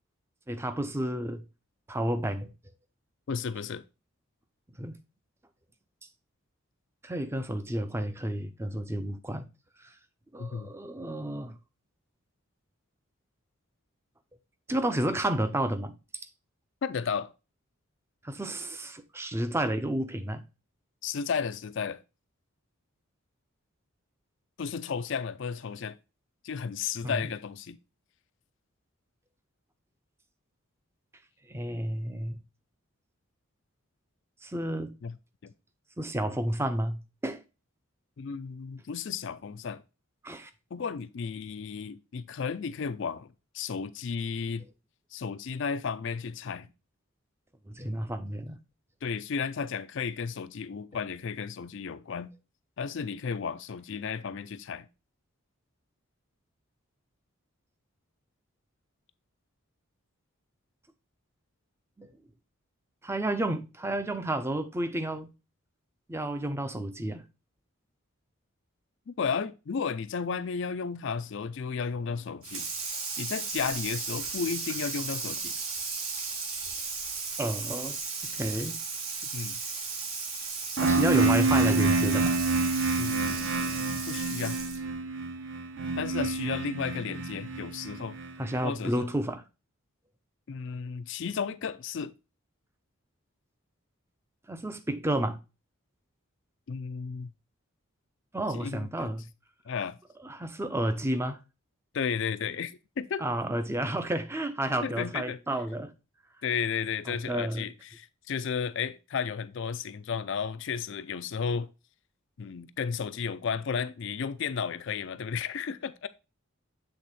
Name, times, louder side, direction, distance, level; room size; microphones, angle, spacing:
voice 1, 0.5-1.4 1.9-2.5 4.8-5.0 7.0-9.5 9.8-9.9 10.3-11.6 14.7-15.9 18.2-20.4 27.0-27.2 31.5-32.4 34.4-34.9 36.0-37.4 40.2-40.5 47.7-48.6 62.0-62.1 63.0-65.3 66.1-67.2 77.4-78.0 78.2-78.8 80.8-82.4 88.4-89.4 94.5-95.4 98.3-99.3 100.2-101.4 103.2-105.9 107.1-107.7, right 1 dB, 10° right, 0.5 m, -31 dB
voice 2, 3.3-3.8 10.4-10.7 16.8-17.3 21.0-22.0 24.6-26.0 26.4-27.8 35.0-35.2 35.4-35.5 38.2-39.8 40.7-44.7 45.1-46.7 49.0-52.3 52.8-54.9 69.1-72.7 73.2-75.6 79.3-79.6 83.0-84.6 86.0-88.2 88.6-89.1 90.5-92.1 96.7-97.3 98.5-99.1 99.7-100.0 101.9-103.2 104.8-105.4 106.4-111.7 112.4-116.1, left 6 dB, 55° left, 0.4 m, -33 dB
Water tap faucet / Sink (filling or washing), 72.4-84.9, right 4 dB, 70° right, 1.6 m, -35 dB
sound 1, 80.8-88.6, right 3 dB, 55° right, 0.9 m, -28 dB
7.8 x 3.6 x 4.1 m
head